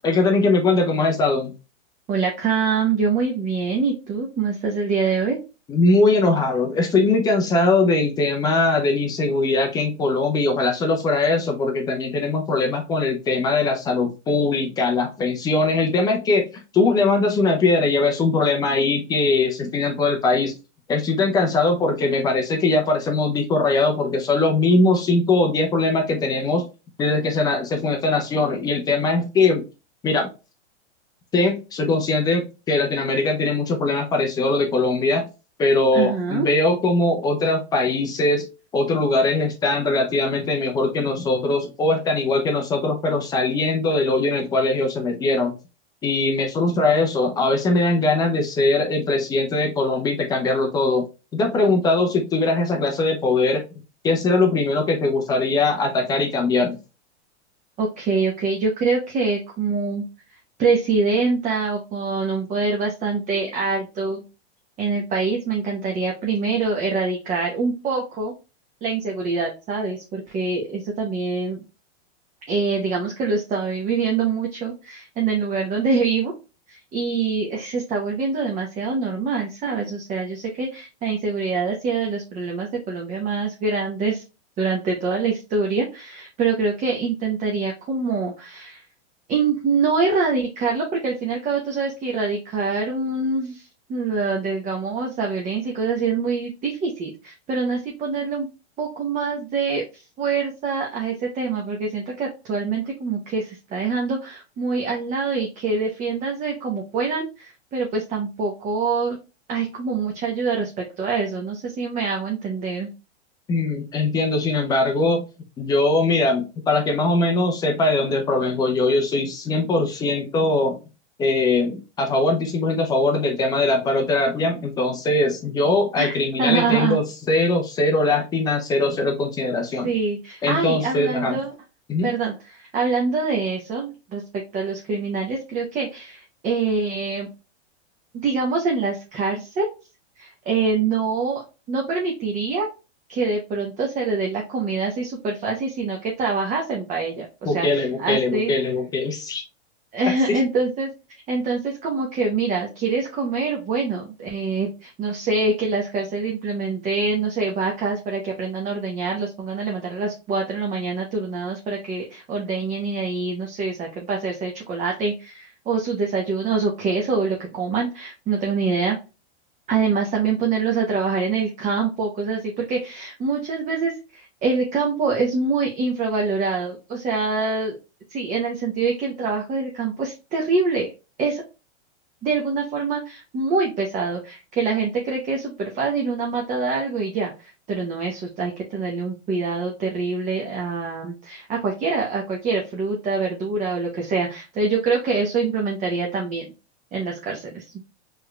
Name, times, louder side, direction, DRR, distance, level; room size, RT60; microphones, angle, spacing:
voice 1, 0.0-1.5 5.7-16.5 16.7-20.5 20.9-26.6 27.0-29.6 30.0-30.3 31.3-35.3 35.6-38.4 38.7-45.5 46.0-51.0 51.3-53.6 54.0-56.8 113.5-115.2 115.6-120.8 121.2-129.9 130.4-131.4 131.9-132.1 147.5-149.4 150.3-150.4, left 2 dB, 10° left, 3 dB, 0.3 m, -21 dB
voice 2, 2.1-5.4 35.9-36.5 57.8-60.0 60.6-64.2 64.8-68.3 68.8-71.6 72.5-76.3 76.7-84.2 84.6-88.8 89.3-98.5 98.8-109.2 109.5-110.7 111.0-112.9 126.0-127.0 129.8-131.5 132.0-134.2 134.5-137.3 138.2-139.7 140.2-142.7 143.1-148.5 149.9-150.9 151.3-169.0 169.7-177.8 178.1-180.9 181.2-181.4 182.2-196.5 196.9-197.6, right 4 dB, 20° right, 0 dB, 0.7 m, -25 dB
4.5 x 3.2 x 2.2 m, 0.30 s
hypercardioid pair, 125°, 34 cm